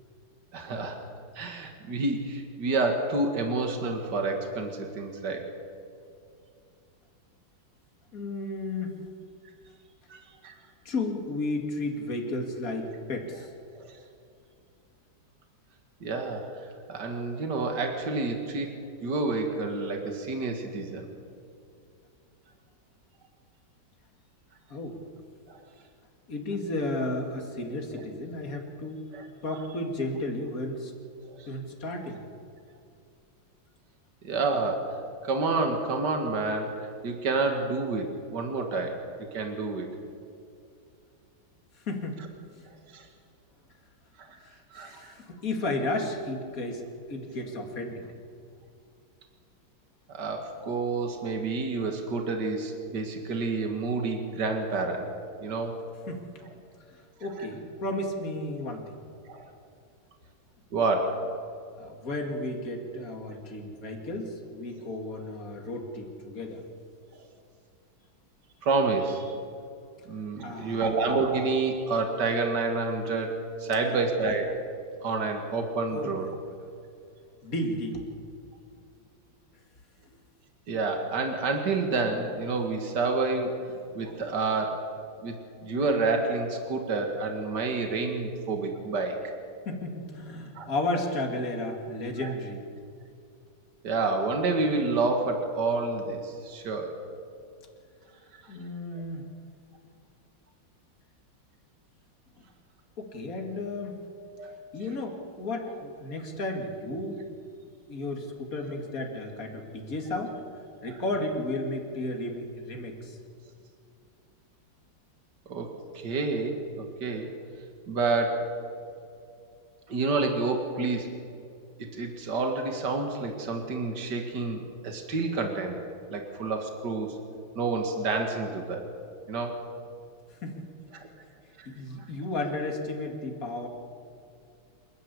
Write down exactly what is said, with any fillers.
we we are too emotional for expensive things, right? Mm, true, we treat vehicles like pets. Yeah, and you know, actually treat your vehicle like a senior citizen. Oh, it is uh, a senior citizen. I have to talk to it gently when, st- when starting. Yeah, come on, come on, man. You cannot do it. One more time, you can do it. If I rush, it gets, it gets offended. Of course, maybe your scooter is basically a moody grandparent. You know Okay, promise me one thing. what? Uh, when we get our dream vehicles, we go on a road trip together. Promise. Mm, your Uh, Lamborghini or Tiger nine hundred side by side on an open road. okay, deal, deal. Yeah, and until then, you know, we survive with our with your rattling scooter and my rain phobic bike. Our struggle era, legendary. Yeah, one day we will laugh at all this, sure. Mm, okay, and uh, you know what? Next time you your scooter makes that uh, kind of D J sound, record it. We'll make the rem- remix. Okay, okay. But you know, like, oh please, it it's already sounds like something shaking a steel container, like full of screws. No one's dancing to that, you know. Y- you underestimate the power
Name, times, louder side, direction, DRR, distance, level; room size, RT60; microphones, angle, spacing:
voice 1, 0.5-1.0 1.4-5.5 10.1-10.5 13.8-14.0 16.0-18.7 19.0-21.1 25.5-25.6 29.1-29.2 31.3-31.5 34.2-35.0 35.2-39.9 42.9-43.1 44.3-44.4 44.7-45.1 50.1-55.1 55.4-55.8 59.3-59.5 60.7-61.3 67.2-67.3 68.6-69.3 70.1-74.6 75.0-76.3 80.7-83.6 83.9-84.8 85.2-89.3 90.5-90.7 92.2-92.3 93.8-96.9 98.3-98.4 104.4-104.6 115.5-117.3 117.9-118.5 119.9-121.1 121.8-125.8 126.1-127.2 127.5-128.9 129.3-129.6 130.9-131.1 131.6-131.7, right 3 dB, 65° right, 4 dB, 2.5 m, -29 dB
voice 2, 8.1-9.0 10.8-13.5 24.7-25.0 26.3-29.0 29.4-30.9 31.4-32.2 41.7-42.2 44.4-48.1 56.1-56.2 56.9-59.0 61.8-66.6 70.4-70.9 73.8-74.0 75.9-76.2 77.4-78.1 89.7-92.6 98.5-99.3 103.0-104.0 104.7-107.2 107.9-110.4 110.8-113.2 130.3-130.6 131.7-133.7, left 2 dB, 45° left, 2 dB, 2.9 m, -33 dB
27.5 x 12.5 x 8.4 m, 2.4 s
omnidirectional pair, 2.0 m